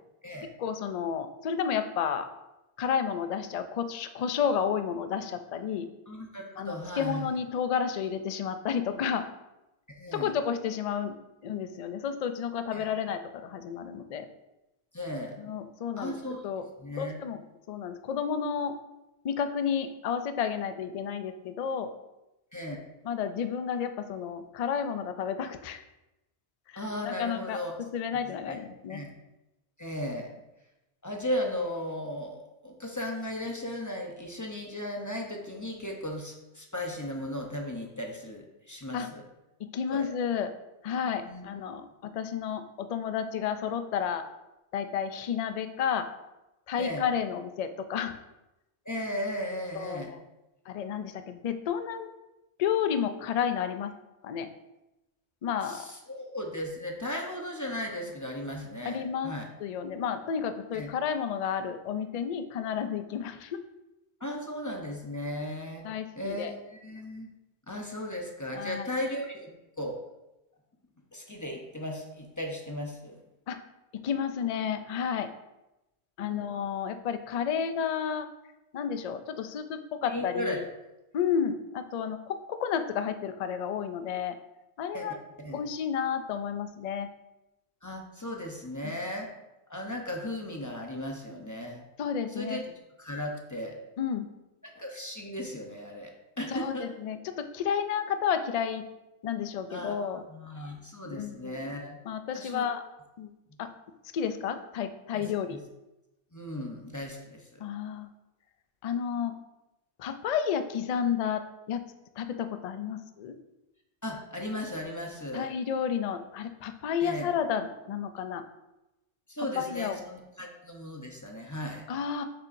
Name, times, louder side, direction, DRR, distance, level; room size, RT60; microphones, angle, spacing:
voice 1, 0.6-2.2 2.8-5.9 6.6-9.2 10.1-11.1 11.4-14.3 15.4-16.2 16.4-16.6 17.0-17.4 17.7-18.8 19.2-21.9 23.1-25.8 27.0-27.6 27.9-29.0 38.9-39.1 39.6-40.5 40.8-44.2 44.7-46.1 46.7-48.1 49.7-50.2 50.7-52.1 52.6-53.9 54.2-54.5 55.4-55.8 58.9-59.3 59.6-63.6 65.8-66.5 68.5-68.9 73.5-73.6 73.9-75.3 76.2-78.3 78.7-80.6 81.1-84.3 84.8-85.2 85.5-87.1 88.8-88.9 92.0-92.6 94.0-94.3 96.5-98.9 99.2-100.2 101.1-101.6 102.1-102.8 103.2-103.3 103.6-103.7 104.1-105.6 107.6-108.1 108.8-109.4 110.0-111.4 111.7-111.8 112.2-113.4 115.3-118.4 119.6-120.0 121.9-122.2, left 7 dB, 60° left, 9 dB, 0.4 m, -31 dB
voice 2, 6.1-7.3 9.9-10.3 12.7-12.8 14.9-15.4 16.0-16.5 16.8-17.2 22.5-22.8 26.7-27.7 28.5-28.6 28.9-29.1 29.8-30.3 31.0-39.2 39.9-40.1 41.2-41.4 46.8-47.0 48.8-50.1 55.6-59.5 60.7-60.9 64.2-65.9 66.2-67.3 67.7-69.4 69.8-70.0 71.1-73.2 80.1-80.6 84.9-85.1 85.4-85.6 87.8-89.3 89.7-91.8 92.3-92.7 93.0-93.8 94.6-96.9 99.7-102.0 102.3-102.6 105.1-105.6 106.3-107.5 114.0-115.5 117.0-117.3 119.3-121.8, left 1 dB, 20° left, 1 dB, 0.6 m, -36 dB
6.6 x 5.7 x 2.6 m, 0.96 s
omnidirectional pair, 1.1 m